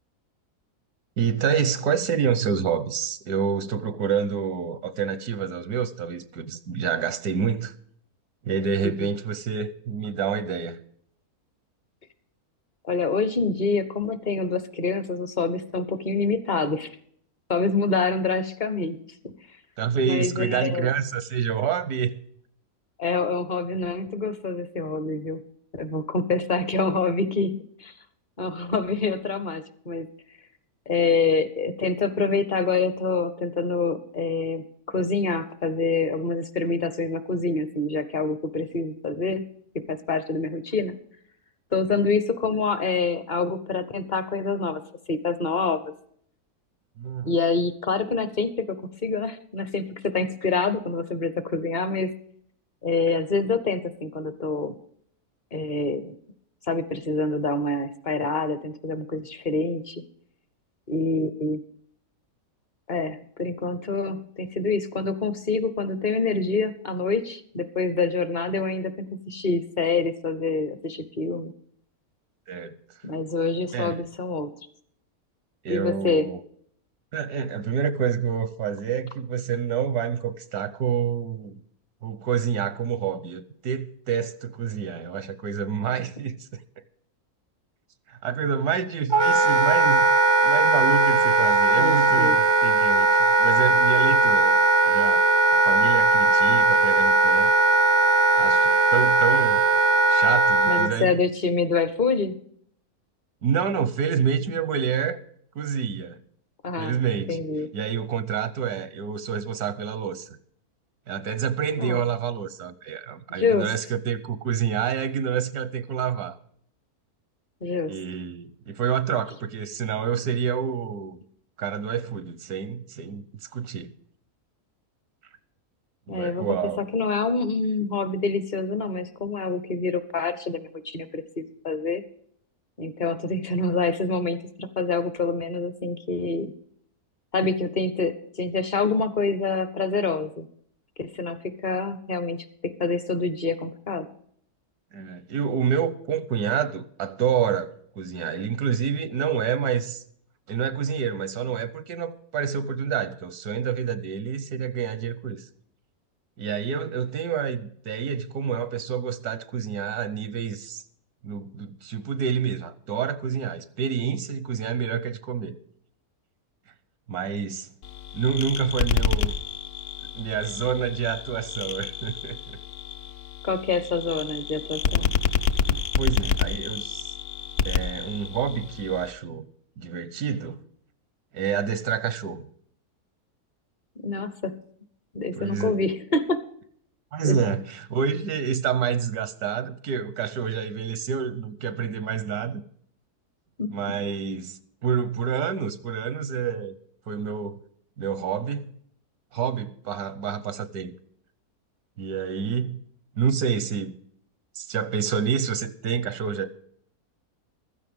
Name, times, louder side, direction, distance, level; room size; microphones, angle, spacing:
voice 1, 1.2-7.7 8.4-10.8 19.8-22.2 47.0-47.3 72.5-72.8 73.7-74.0 75.6-76.4 77.1-81.6 82.0-86.6 88.1-90.0 90.4-95.2 95.5-97.5 98.4-99.6 100.1-101.1 103.4-105.2 105.5-106.2 106.8-107.4 107.7-110.3 111.1-116.4 117.9-121.2 121.6-123.9 126.1-126.8 144.9-150.0 150.5-155.5 156.4-160.8 161.2-165.6 167.1-167.7 168.1-169.3 170.1-172.6 175.7-177.1 177.6-179.5 179.8-180.6 181.3-182.5 185.4-185.8 187.1-192.6 193.7-196.8 197.1-197.6 198.0-198.7 199.3-201.0 202.0-202.8 203.2-204.0 204.6-206.5, right 7 dB, 85° right, 1.3 m, -28 dB
voice 2, 12.8-16.9 17.5-19.0 19.2-19.3 20.0-20.9 23.0-25.4 25.7-27.9 28.4-30.1 30.9-39.5 39.9-40.9 41.7-44.8 45.1-45.9 47.3-52.1 52.8-54.7 55.5-56.1 56.7-60.0 60.9-61.6 62.9-71.5 73.0-74.5 75.7-76.3 91.8-92.4 100.7-102.4 106.6-107.0 107.3-107.7 111.8-112.0 113.4-113.7 117.6-117.9 126.1-126.6 126.9-132.0 132.8-136.5 137.3-140.5 141.0-142.4 142.6-144.1 173.4-175.1 184.0-184.6 185.1-186.4 187.2-187.4 193.6-193.7, left 4 dB, 40° left, 0.7 m, -26 dB
Wind instrument woodwind instrument, 89.1-100.9, right 3 dB, 35° right, 0.4 m, -19 dB
sound 1, 167.8-179.1, left 7 dB, 65° left, 1.0 m, -28 dB
15.5 x 13.0 x 3.6 m
omnidirectional pair, 1.6 m